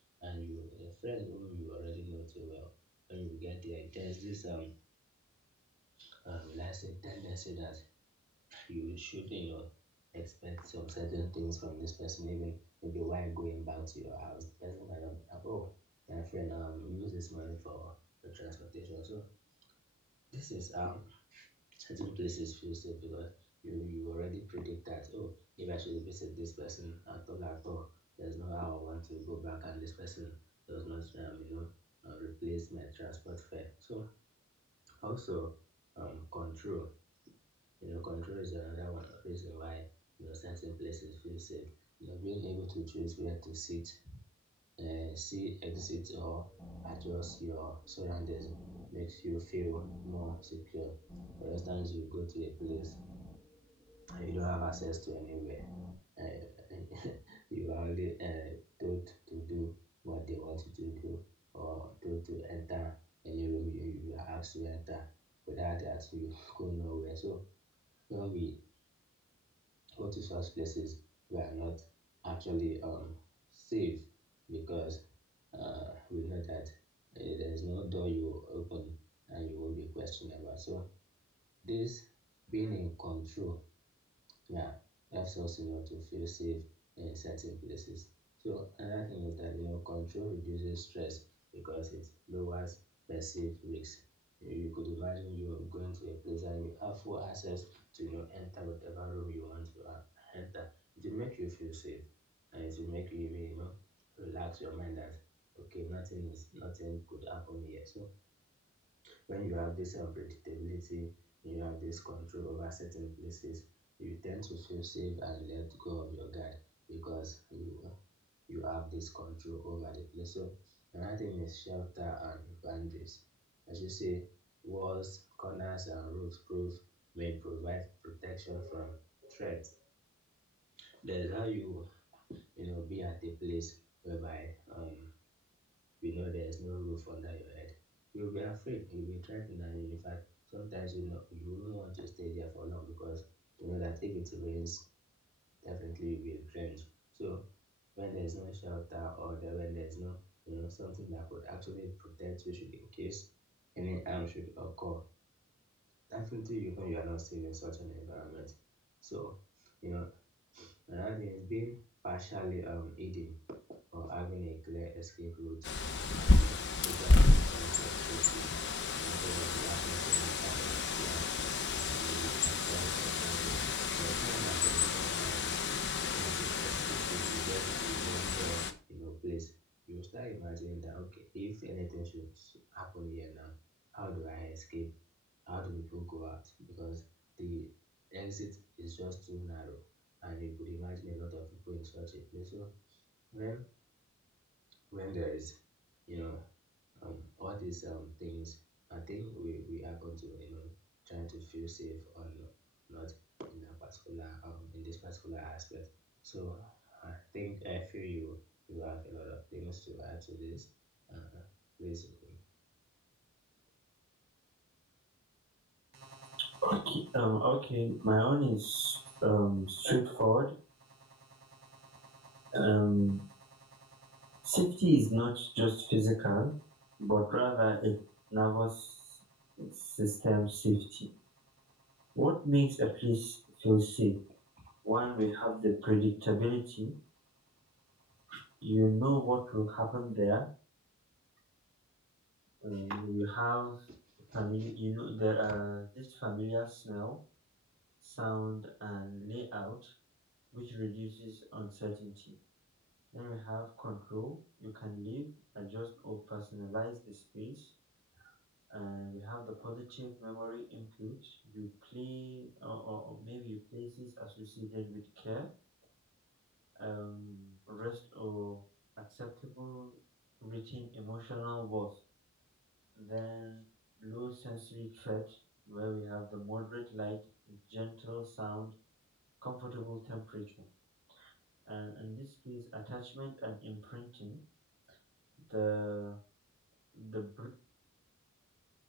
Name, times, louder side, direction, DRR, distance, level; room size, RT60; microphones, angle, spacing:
voice 1, 0.2-2.7 3.1-4.7 6.0-7.8 8.5-9.7 10.1-12.5 12.8-15.7 16.1-17.9 18.2-19.3 20.3-21.5 21.8-23.3 23.6-25.3 25.6-27.8 28.2-30.3 30.7-31.7 32.0-34.1 35.0-35.5 36.0-36.9 37.8-39.8 40.2-41.7 42.0-44.1 44.8-46.5 46.8-48.5 48.9-50.9 51.4-52.9 54.1-55.6 56.2-59.7 60.0-61.2 61.5-62.9 63.2-65.1 65.5-67.4 68.1-68.6 69.9-70.9 71.3-71.9 72.2-73.2 73.5-74.0 74.5-75.0 75.5-76.7 77.1-78.9 79.3-80.8 81.6-82.1 82.5-83.6 84.5-84.8 85.1-86.6 87.0-88.1 88.4-91.2 91.5-92.8 93.1-94.0 94.4-100.7 101.0-102.0 102.5-103.7 104.2-105.2 105.6-108.1 109.0-111.1 111.4-113.6 114.0-116.6 116.9-118.0 118.5-123.2 123.7-124.2 124.6-126.8 127.1-129.0 129.2-129.8 130.8-133.7 134.0-135.1 136.0-137.7 138.1-140.2 140.5-143.2 143.6-144.8 145.6-146.8 147.1-147.4 148.0-150.2 150.5-153.2 153.8-155.0 156.1-158.5 159.0-160.1 160.5-163.6 163.9-165.7 166.2-168.5 169.0-171.3 171.7-173.6 174.0-175.5 176.1-178.6 178.9-179.5 179.9-183.5 183.9-184.9 185.5-187.0 187.4-187.7 188.1-189.8 190.2-193.0 193.3-193.6 194.9-195.6 196.1-196.5 197.0-198.6 198.9-200.7 201.1-202.5 202.9-203.1 203.5-205.8 206.2-208.3 208.7-210.7 211.1-211.5 211.8-212.4 235.0-235.1 244.3-244.7 245.4-245.5, right 1 dB, 40° right, -2 dB, 3.5 m, -42 dB
sound 1, 45.7-55.9, left 1 dB, 5° left, 2.7 m, -52 dB
Bird, 165.6-178.7, left 3 dB, 55° left, 1.1 m, -31 dB
voice 2, 215.9-220.5 221.5-223.4 223.9-226.5 227.0-227.9 228.3-229.2 229.6-231.1 232.1-234.1 234.8-236.9 238.3-240.5 242.6-243.7 244.3-247.2 248.0-249.9 250.5-252.2 253.1-255.3 255.5-257.7 258.7-265.5 266.8-268.6 269.1-270.0 270.4-271.9 273.0-273.6 274.0-275.4 275.7-277.2 277.5-278.7 279.4-280.4 281.1-281.3 281.7-284.4 285.5-286.2 286.9-287.5, right 1 dB, 65° right, -5 dB, 3.7 m, -34 dB
11.0 x 8.3 x 2.7 m, 0.33 s
head